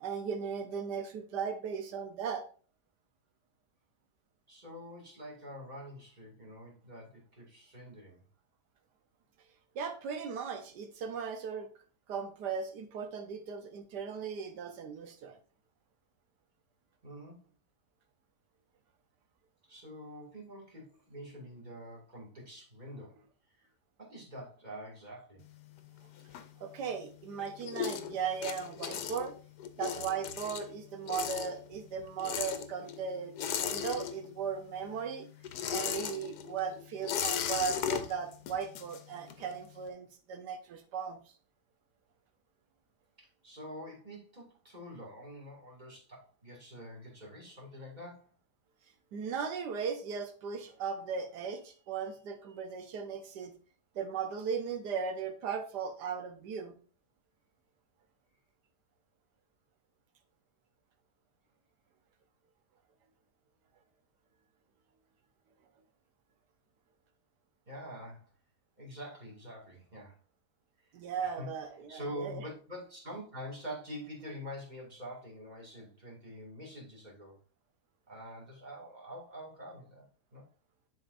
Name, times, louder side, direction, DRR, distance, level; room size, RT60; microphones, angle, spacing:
voice 1, 0.0-2.4 9.7-11.7 12.1-15.4 26.6-29.4 29.8-35.3 35.7-41.2 49.1-53.5 54.0-56.7 70.9-72.4, right 6 dB, 80° right, 7 dB, 1.4 m, -37 dB
voice 2, 4.5-8.2 17.0-17.4 19.7-23.2 23.6-23.7 24.0-25.4 43.2-48.3 67.7-68.3 68.8-70.1 71.2-71.5 71.9-77.4 78.1-80.1 80.3-80.4, equal, 25° right, -3 dB, 2.3 m, -46 dB
sound 1, 25.4-27.0 27.3-34.6 34.8-39.5, left 8 dB, 75° left, 1.3 m, -37 dB
10.5 x 4.3 x 2.5 m, 0.40 s
omnidirectional pair, 1.8 m